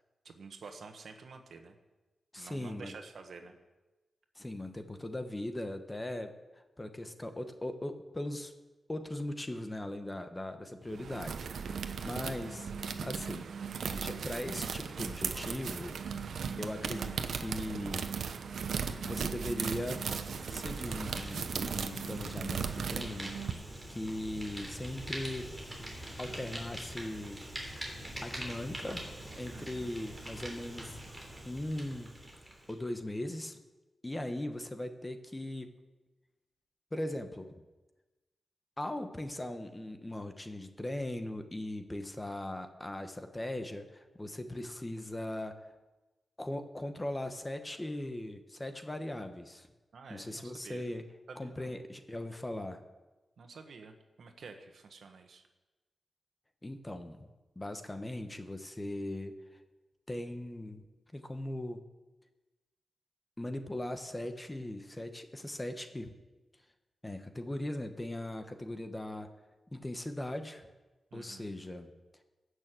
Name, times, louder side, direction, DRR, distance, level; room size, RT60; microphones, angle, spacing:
voice 1, 0.2-1.8 2.4-3.6 12.0-12.2 29.5-29.9 49.9-50.9 51.3-51.7 53.4-55.5 71.1-71.5, right 4 dB, 70° right, 6 dB, 1.4 m, -50 dB
voice 2, 2.3-2.9 4.3-8.5 8.9-13.5 13.8-15.9 16.6-18.3 19.0-20.1 20.5-23.3 23.9-25.5 26.2-27.4 28.2-29.0 29.4-31.2 31.4-32.1 32.7-33.6 34.0-35.7 36.9-37.6 38.8-45.7 46.4-49.7 50.1-51.0 51.4-52.8 56.6-57.3 57.6-59.6 60.1-60.8 61.1-61.8 63.4-66.1 67.0-69.3 69.7-70.7 71.1-71.9, left 1 dB, 15° left, 7 dB, 1.0 m, -39 dB
sound 1, 10.9-23.5, right 6 dB, 90° right, 0.8 m, -37 dB
Fire, 19.4-32.8, right 1 dB, 10° right, 3.3 m, -44 dB
17.5 x 6.5 x 7.7 m, 1.1 s
wide cardioid pair, 130°, 0 cm